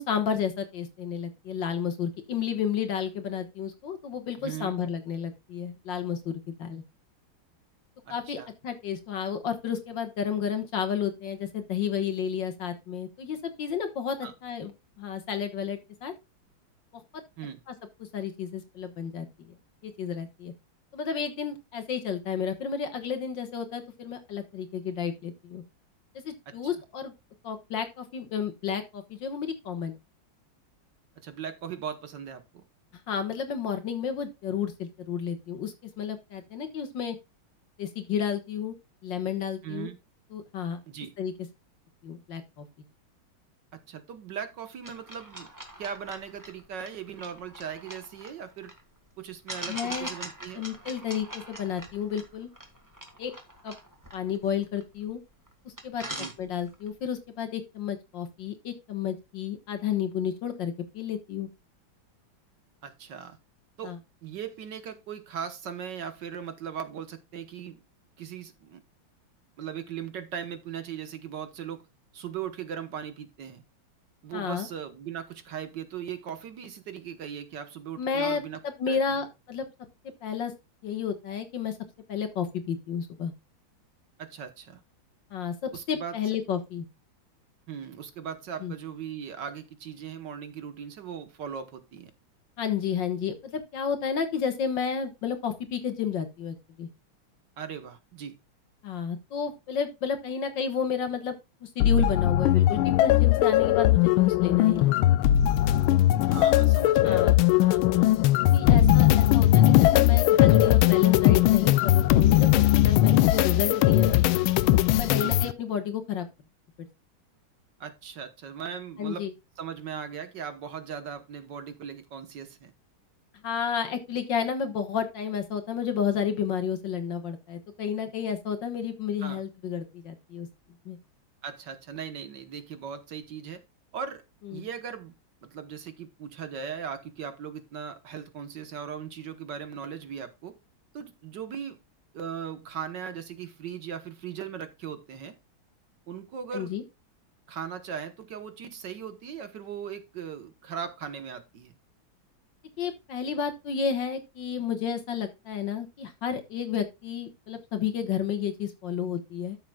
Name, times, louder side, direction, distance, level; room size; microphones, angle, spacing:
voice 1, 0.0-6.8 8.1-14.7 15.0-16.1 17.7-17.8 18.1-19.6 19.8-20.5 20.9-25.6 26.2-27.1 27.4-30.0 33.1-37.2 37.8-38.7 39.0-39.9 40.3-40.8 41.2-41.3 42.0-42.7 49.7-50.1 50.5-52.5 53.2-53.3 53.6-53.7 54.1-55.2 55.7-61.5 63.8-64.0 74.3-74.7 78.0-78.4 78.8-79.7 80.2-80.5 80.8-81.7 82.1-83.3 85.3-86.9 88.6-88.7 92.6-96.9 98.8-104.9 107.0-108.1 108.5-114.1 114.9-116.3 119.0-119.3 123.4-130.5 130.9-131.0 134.5-134.6 146.5-146.8 152.8-159.6, left 7 dB, 65° left, 2.0 m, -31 dB
voice 2, 4.4-4.8 8.1-8.5 14.2-14.3 17.4-17.6 26.5-26.6 31.2-32.6 39.6-40.0 40.9-41.1 43.7-45.5 45.8-48.7 49.2-50.6 56.1-56.3 62.8-63.4 63.8-64.0 64.2-67.8 68.2-68.8 69.6-71.9 72.1-73.6 74.2-78.6 78.9-79.2 84.2-84.8 85.7-86.4 87.7-92.1 97.6-98.4 106.3-107.2 115.2-115.4 117.8-119.3 119.6-122.7 129.2-129.4 131.4-133.6 133.9-134.2 134.5-135.1 135.4-140.5 140.9-141.8 142.1-145.4 146.1-146.7 147.5-151.7, right 8 dB, 60° right, 1.6 m, -38 dB
sound 1, 44.8-48.8 49.5-55.1 55.5-55.6 55.8-56.9, right 1 dB, 10° right, 1.5 m, -42 dB
sound 2, 101.8-115.5, left 14 dB, 80° left, 1.4 m, -20 dB
13.0 x 7.0 x 2.3 m
omnidirectional pair, 2.3 m